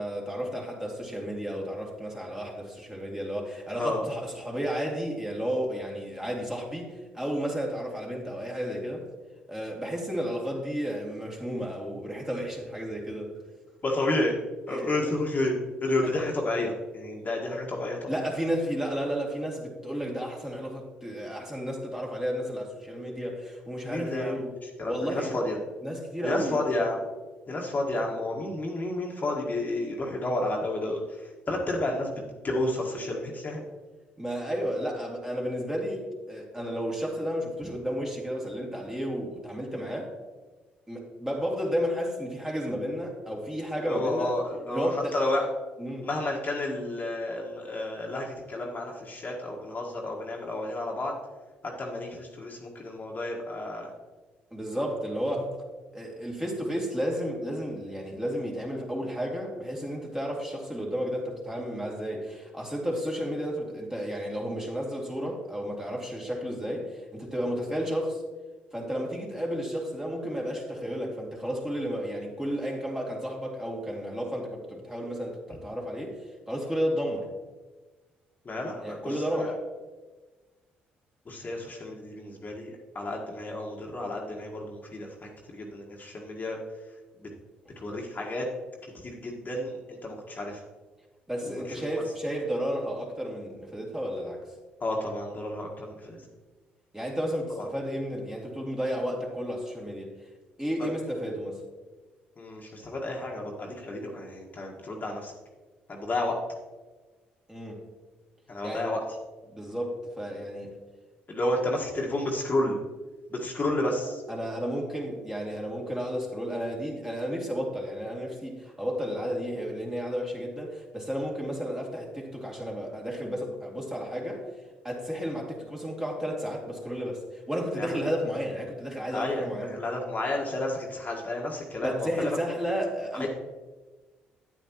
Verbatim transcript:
اتعرفت على حد على السوشيال ميديا، او اتعرفت مثلا على واحده في السوشيال ميديا اللي هو علاقه اه صح- صحوبيه عادي، يعني اللي هو يعني عادي صاحبي، او مثلا اتعرف على بنت او اي حاجه زي كده. أه، بحس ان العلاقات دي مشمومه او ريحتها وحشه، حاجه زي كده. ما طبيعي. بس اوكي، دي حاجه طبيعيه يعني، ده دي حاجه طبيعيه طبعا. لا في ناس في لا لا لا لا في ناس بتقول لك ده احسن علاقات، احسن ناس تتعرف عليها الناس اللي على السوشيال ميديا ومش مين عارف ده يا ايه عم؟ و... مفيش الكلام ده، دي ناس والله فاضيه. ناس كتير دي ناس فاضيه يا قوي. عم. دي ناس فاضيه يا عم. هو مين مين مين مين فاضي بيروح يدور على ده وده؟ ثلاث ارباع الناس بتتجوز على السوشيال ميديا. ما ايوه، لا انا بالنسبه لي، انا لو الشخص ده ما شفتوش قدام وشي كده وسلمت عليه واتعاملت معاه، م- ب- بفضل دايما حاسس ان في حاجز ما بيننا، او في حاجه ما بيننا اه اللي هو هو حتى ده. لو مم. مهما كان ال- آه، لهجة الكلام معانا في الشات او بنهزر او بنعمل او قاعدين على بعض، حتى لما نيجي في ستوريز ممكن الموضوع يبقى. بالظبط، اللي هو الفيس تو فيس لازم لازم يعني لازم يتعمل في اول حاجه، بحيث ان انت تعرف الشخص اللي قدامك ده انت بتتعامل معاه ازاي. اصل انت في السوشيال ميديا انت, بت... انت يعني لو هو مش منزل صوره او ما تعرفش شكله ازاي، انت بتبقى متخيل شخص. فانت لما تيجي تقابل الشخص ده ممكن ما يبقاش في تخيلك، فانت خلاص كل اللي ما- يعني كل ايا كان بقى، كان صاحبك او كان علاقه انت كنت بتحاول مثلا تتعرف عليه، خلاص كل ده اتدمر. ما لا ما- يعني كل ده بص راح. بص هي السوشيال ميديا دي بالنسبة لي على قد ما هي اه مضرة، على قد ما هي برضه مفيدة في حاجات كتير جدا. لأن السوشيال ميديا بت... بتوريك حاجات كتير جدا أنت ما كنتش عارفها. بس انت ومش شايف بس. شايف ضررها اكتر من افادتها ولا العكس؟ اه طبعا ضررها أكتر من فائدتها. يعني انت مثلا طبعا. بتستفاد ايه من ال- يعني انت بتقول مضيع وقتك كله على السوشيال ميديا، ايه ايه مستفاده مثلا؟ مم، مش مستفاد أي حاجة. برد عليك فيديو يعني أنت بترد على نفسك. أنا بضيع وقت. امم أنا بضيع يعني وقتي. بالظبط، فيعني اللي هو أنت ماسك تليفون بتسكرول. بتسكرول بس. انا انا ممكن يعني انا ممكن اقعد اسكرول، انا دي انا انا نفسي ابطل، يعني انا نفسي ابطل العاده دي، هي- لان هي عاده وحشه جدا. بس انا ممكن مثلا افتح التيك توك عشان ابقى داخل بس ابص على حاجه، اتسحل مع التيك توك، بس ممكن اقعد ثلاث ساعات بسكرول بس، وانا كنت يا داخل عم لهدف معين، يعني كنت داخل عايز اعمل حاجه ايوه داخل معينه. هدف معين تلاقي نفسك اتسحلت. ايوه نفس الكلام. ما هو تلاقي بتسحل نفسك سحله. عاي-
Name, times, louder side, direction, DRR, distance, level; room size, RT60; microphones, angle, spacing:
voice 1, 0.0-9.1 9.5-13.3 14.0-14.2 14.7-15.1 18.1-24.5 24.9-25.4 25.8-26.6 34.2-40.1 40.9-44.4 44.7-45.2 45.8-46.1 54.5-55.5 55.9-68.2 68.7-76.2 76.5-77.3 78.8-79.6 91.3-94.4 96.9-100.1 100.6-101.6 107.5-107.8 108.6-108.9 109.5-110.7 114.0-124.4 124.8-129.8 131.7-133.3, equal, 10° right, -2 dB, 2.4 m, -32 dB
voice 2, 3.7-4.1 13.8-14.4 14.7-15.5 15.8-18.1 23.8-24.3 24.6-25.6 26.2-27.0 27.5-33.6 43.8-45.4 46.0-51.1 51.6-53.9 78.4-79.5 81.2-86.6 87.2-87.3 87.8-88.5 89.0-90.6 91.4-92.0 94.8-96.2 97.6-97.7 100.8-100.9 102.4-105.3 105.9-106.4 108.5-109.0 111.3-112.8 113.3-114.2 127.8-128.0 129.1-129.4 129.7-132.3 133.2-133.3, left 1 dB, 40° left, -1 dB, 1.6 m, -31 dB
9.0 x 9.0 x 3.0 m, 1.3 s
hypercardioid pair, 50°, 5 cm